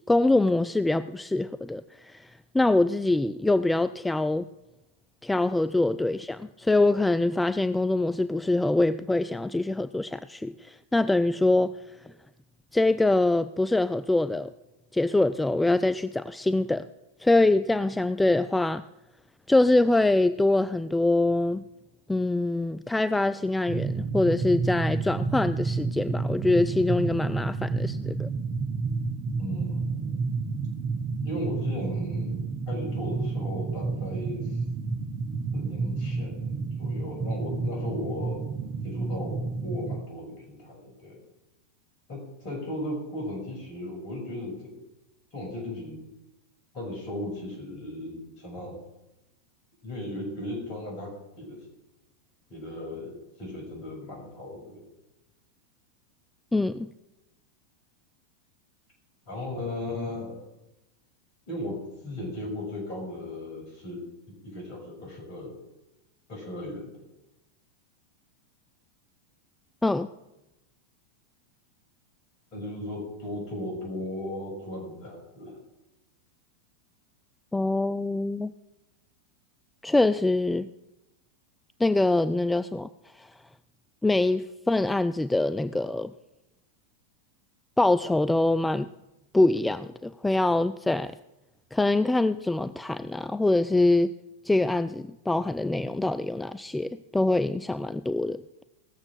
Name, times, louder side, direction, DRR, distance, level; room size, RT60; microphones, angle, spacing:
voice 1, 0.1-4.5 5.2-11.7 12.7-14.5 14.9-16.9 17.2-18.8 19.5-21.6 22.1-28.3 56.5-56.9 69.8-70.1 77.5-78.5 79.8-80.7 81.8-82.9 83.2-83.3 84.0-86.1 87.8-88.9 89.3-91.1 91.7-94.1 94.4-98.4, left 2 dB, 5° left, 12 dB, 0.3 m, -24 dB
sound 1, 23.7-40.0, right 4 dB, 30° right, 0.7 m, -30 dB
voice 2, 29.4-30.1 31.2-32.4 32.7-34.6 35.5-38.5 38.8-39.3 39.6-41.2 42.1-44.7 45.3-46.0 46.7-48.7 49.8-51.1 51.4-51.6 52.5-54.8 59.3-60.4 61.5-61.8 62.0-64.0 64.3-65.6 66.3-67.1 72.5-75.6, left 1 dB, 45° left, -1 dB, 6.6 m, -36 dB
18.0 x 7.0 x 6.6 m, 0.95 s
figure-of-eight pair, 90°, 0 cm